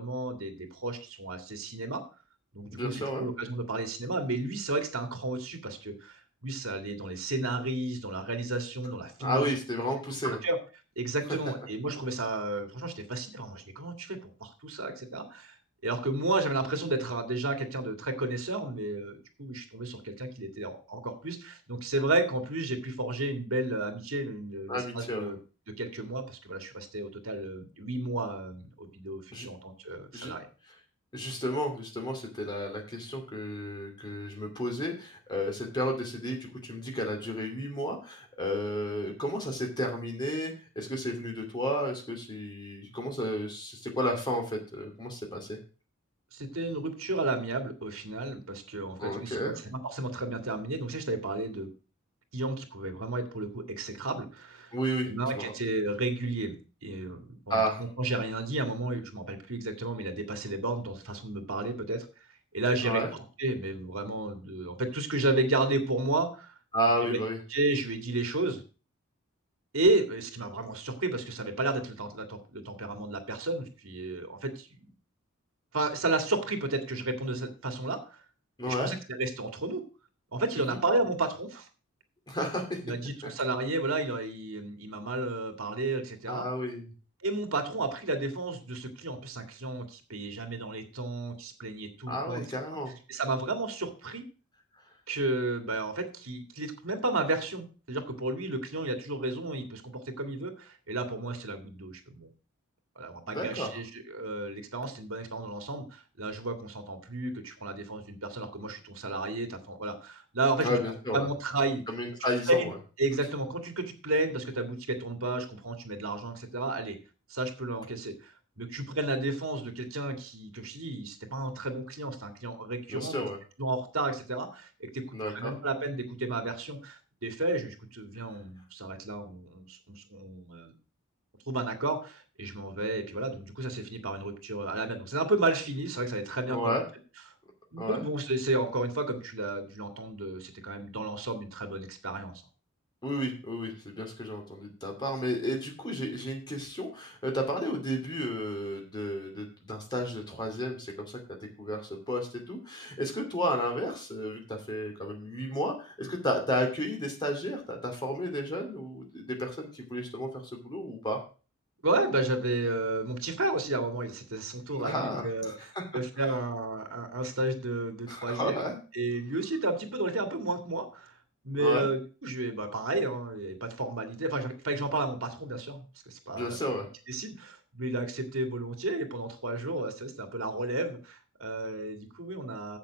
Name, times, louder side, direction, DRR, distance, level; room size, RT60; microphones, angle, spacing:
voice 1, 0.0-2.0 2.5-9.5 10.2-10.6 11.0-15.5 15.8-25.4 25.8-30.5 46.3-51.7 52.3-54.7 55.1-56.6 56.8-62.1 62.5-66.5 67.1-67.2 67.5-68.6 69.7-74.9 75.7-78.0 78.7-79.8 80.3-81.7 82.8-86.5 87.2-92.4 93.1-94.2 95.1-102.3 103.0-110.8 111.1-111.8 112.5-112.7 113.0-117.0 117.3-123.2 123.6-130.7 131.5-136.8 137.7-142.3 161.8-168.6 168.9-171.1 171.4-176.6 177.1-182.8, right 2 dB, 75° right, 6 dB, 2.1 m, -32 dB
voice 2, 2.7-3.2 9.2-10.4 24.7-25.3 29.3-29.5 30.1-30.3 31.1-45.6 49.0-49.6 54.7-55.1 55.3-55.5 57.5-57.8 62.8-63.1 66.7-67.4 78.6-78.9 80.7-80.8 82.3-82.8 86.3-86.9 92.1-92.9 103.3-103.8 110.6-111.3 111.9-112.7 122.9-123.4 125.1-125.5 136.5-136.8 137.8-138.0 143.0-161.2 164.7-165.8 168.1-168.8 171.6-171.9 176.3-176.9, equal, 20° left, 3 dB, 2.5 m, -32 dB
7.7 x 7.4 x 6.2 m, 0.35 s
head